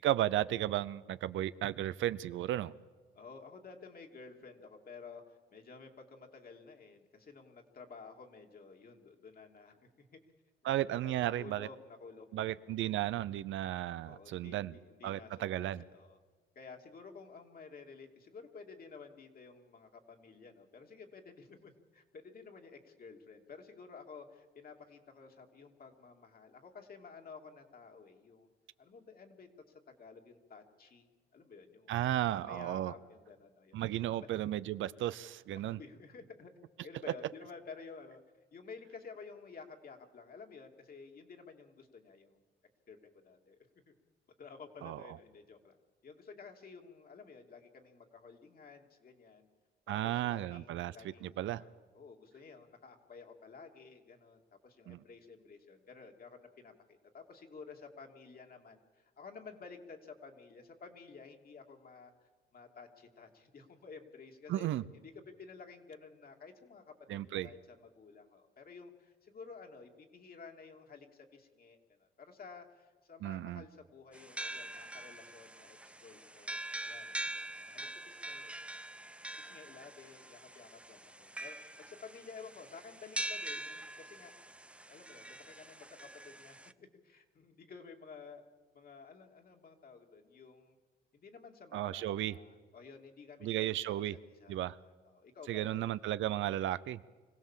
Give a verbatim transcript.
Ikaw ba dati ka bang nagka-boy ah, girlfriend siguro 'no? Oo, ako dati may girlfriend ako pero medyo may pagkamatagal na, eh. Kasi nung nagtrabaho ako medyo yun du dun na na Bakit anong na nangyari? Bakit nakulong, nakulong. bakit hindi na ano, hindi na Oo, hindi sundan? hindi hindi Bakit natagalan? nasundan, oo. Kaya siguro kung ang maire-relate ko siguro puwede din naman dito yung mga kapamilya 'no, pero sige puwede din naman puwede din naman yung ex-girlfriend. Pero siguro ako pinapakita ko sa yung pagmamahal. Ako kasi maano ako na tao, eh, yung ano mo ba ano ba ito sa Tagalog yung touchy, alam mo yun? Yung Ah, oo. mayakap yung gano'n 'no, yung Maginoo pero medyo bastos, gano'n. gano'n ba yun? Hindi naman pero yung ano, yung mahilig kasi ako yung yakap-yakap lang, alam mo yun? Kasi yun din naman yung gusto niya, yung ex-girlfriend ko dati. Madrama pala 'to, eh, Oo. 'no, hindi joke lang. Yung gusto niya kasi yung alam mo yun, lagi kaming magka-holding hands, ganyan. Tapos Ah, gano'n lagi pala, sweet niyo laging pala. oo, oo, gusto niya yung nakaakbay ako palagi, gano'n. Tapos yung Mm. embrace-embrace yun, gano'n, gano'n na pinapakita. Tapos siguro sa pamilya naman, ako naman baliktad sa pamilya. Sa pamilya hindi ako ma ma-touchy-touchy, hindi ako ma-embrace kasi hindi kami pinalaking gano'n na kahit sa mga kapatid ko, Siyempre. kahit sa magulang ko. Pero yung siguro ano, bibihira na yung halik sa pisngi, gano'n. Pero sa sa mga Mm. mahal sa buhay yung 'yan na karelasyon na ex-girlfriend, ayan, halik sa pisngi, pisngi love, yung yakap-yakap lang kami. Pero 'pag sa pamilya ewan ko, sa'kin baliktad, eh, yung kasi nga alam mo yun, lumaki kaming magkakapatid na hindi kami mga mga ano ano bang tawag dun, yung hindi naman sa Oo, mata, showy. oo. Oh, yun hindi kami Hindi kayo showy sa showy, isa't isa, 'di ba? gano'n, oo. Ikaw Kasi ba, gano'n ikaw naman ba? talaga mga lalaki.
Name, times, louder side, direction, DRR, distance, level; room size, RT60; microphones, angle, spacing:
voice 1, 0.0-2.7 10.6-11.7 12.3-14.8 15.0-15.8 31.9-32.9 33.7-35.8 44.8-45.2 49.9-51.6 54.9-55.0 64.5-64.8 67.1-67.5 73.2-73.6 91.7-92.3 93.4-94.2 94.5-94.8 95.5-97.0, right 13 dB, 75° right, 16 dB, 0.6 m, -34 dB
voice 2, 3.1-10.2 10.6-12.7 14.0-16.2 16.5-28.5 28.8-29.5 29.9-33.8 34.1-34.3 35.6-36.5 36.8-38.2 38.5-42.4 42.9-43.6 43.9-44.0 44.4-45.8 46.0-49.5 49.9-64.7 64.9-77.2 77.6-78.6 79.4-84.4 84.9-88.4 88.7-90.8 91.1-94.0 94.4-96.0, left 5 dB, 50° left, 3 dB, 2.6 m, -53 dB
sound 1, 74.1-86.7, right 1 dB, 5° right, 0.6 m, -44 dB
25.0 x 16.5 x 7.4 m, 1.4 s
cardioid pair, 90°, 20 cm